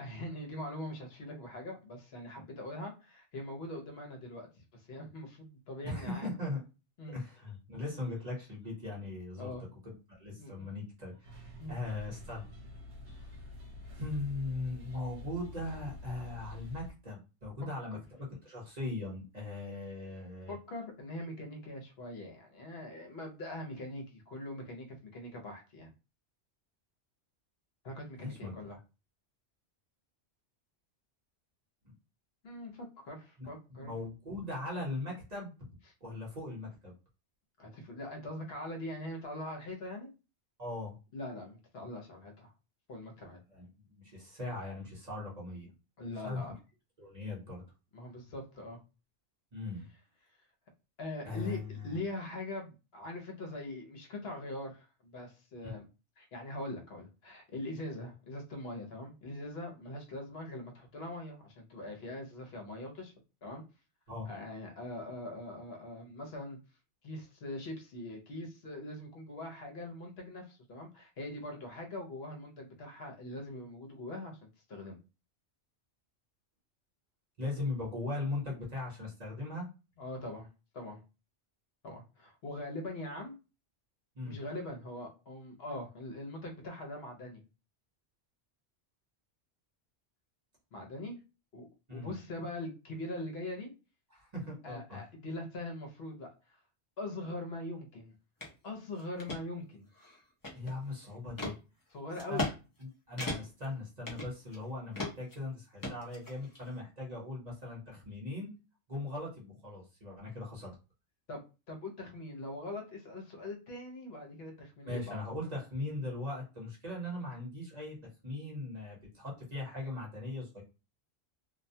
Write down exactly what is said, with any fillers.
يعني دي معلومة مش هتفيدك بحاجة، بس يعني حبيت أقولها. هي موجودة قدام عيننا دلوقتي، بس هي المفروض طبيعي ننقعها. مم. انا لسه ما قلتلكش البيت يعني اه. زرتك وكنت لسه مم. مانيك. آه استنى. مم، موجودة آه على المكتب، موجودة على فكر مكتبك انت شخصيا آه. فكر ان هي ميكانيكية شوية، يعني آه، مبدأها ميكانيكي، كله ميكانيكا في ميكانيكا بحت يعني، حركات ميكانيكية اسود. كلها. مم، فكر فكر. موجودة على المكتب ولا فوق المكتب؟ هتف... لا، انت قصدك على دي يعني هي متعلقة على الحيطة يعني؟ اه. لا لا، ما بتتعلقش على الحيطة، فوق المكتب عادي. يعني مش الساعة، يعني مش الساعة الرقمية. لا الساعة الرقمية لا. إلكترونيات برضه. ما هو بالظبط اه. امم. آه، ليه آه. ليها حاجة، عارف انت زي مش قطع غيار، بس آه يعني هقول لك هقول لك الازازة، ازازة المية تمام، الازازة ملهاش لازمة غير لما تحط لها مية عشان تبقى فيها ازازة فيها مية وتشرب تمام. آه اه. آه آه آه آه آه مثلا كيس شيبسي، كيس لازم يكون جواها حاجة المنتج نفسه تمام. هي دي برضو حاجة وجواها المنتج بتاعها اللي لازم يبقى موجود جواها عشان تستخدمه. لازم يبقى جواها المنتج بتاعي عشان استخدمها. اه طبعا طبعا طبعا. وغالبا يا عم، مش امم. غالبا، هو هم- اه ال- المنتج بتاعها ده معدني. معدني. و- امم. وبص بقى الكبيرة اللي جاية دي، آه اه. آه دي اللي هتسهل المفروض بقى. أصغر ما يمكن، أصغر ما يمكن. يا عم الصعوبة دي. صغيرة استنى. قوي. انا استنى استنى بس، اللي هو انا محتاج كده، انت سهلتها عليا جامد، فانا محتاج اقول مثلا تخمينين جم غلط يبقوا خلاص، يبقى انا كده خسرت. طب طب قول تخمين، لو غلط اسأل سؤال تاني بعد كده التخمين اللي ماشي، انا بعده. هقول تخمين دلوقتي. المشكلة ان انا ما عنديش اي تخمين آه، بيتحط فيها حاجة معدنية صغيرة.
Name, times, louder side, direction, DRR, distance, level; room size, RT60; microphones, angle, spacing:
voice 1, 0.0-4.5 4.7-6.3 7.0-7.2 9.4-9.6 10.4-10.7 11.6-11.7 20.5-25.9 27.8-28.8 32.4-33.9 37.6-40.1 41.1-42.5 42.9-43.4 46.0-46.5 47.9-48.8 51.0-55.8 56.2-63.1 63.4-63.6 64.3-66.6 67.0-75.0 80.0-80.5 80.7-81.0 81.8-83.4 84.2-87.4 90.7-91.2 91.5-93.7 94.6-96.3 97.0-98.2 98.6-99.9 101.9-102.5 111.3-115.2, left 1 dB, 65° left, 2 dB, 0.9 m, -42 dB
voice 2, 5.8-6.6 7.1-9.5 9.8-12.5 13.1-13.3 13.9-20.6 28.2-28.8 33.4-35.5 36.0-36.9 40.6-41.0 43.5-45.7 46.2-46.4 47.0-47.6 49.5-49.9 51.2-52.0 55.6-55.8 64.1-64.3 77.4-79.7 84.1-84.4 91.9-92.2 94.1-95.0 100.5-101.6 102.3-102.4 102.8-108.5 108.9-110.7 114.8-117.9 118.2-120.6, left 2 dB, 40° right, -3 dB, 0.9 m, -39 dB
sound 1, 11.2-16.9, left 1 dB, 75° right, 0.9 m, -47 dB
sound 2, 98.4-98.5 99.0-99.4 99.9-100.9 101.4-101.6 102.2-102.5 102.8-102.9 103.2-103.6 104.0-104.6 104.9-105.3 105.8-106.6, left 2 dB, 25° left, 0.4 m, -37 dB
2.4 x 2.1 x 2.6 m, 0.30 s
omnidirectional pair, 1.1 m